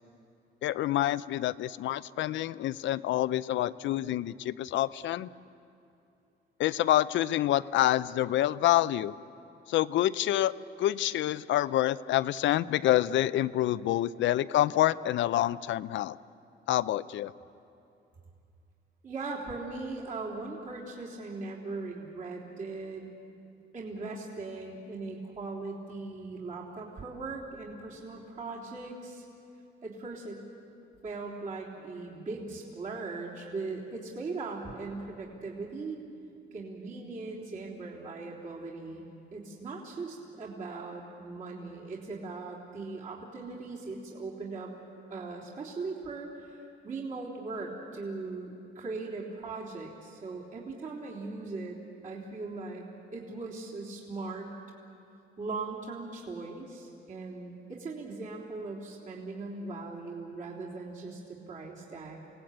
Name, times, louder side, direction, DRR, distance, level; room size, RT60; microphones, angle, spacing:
voice 1, 0.6-5.3 6.6-9.1 9.7-10.5 10.8-16.2 16.7-17.3, left 13 dB, 70° left, 16 dB, 0.6 m, -27 dB
voice 2, 19.0-23.4 23.7-29.3 29.8-30.4 31.0-36.0 36.5-44.7 45.1-51.8 52.0-52.8 53.1-54.5 55.4-62.2, right 3 dB, 40° right, -4 dB, 3.6 m, -39 dB
28.5 x 18.5 x 8.8 m, 2.7 s
cardioid pair, 130°, 20 cm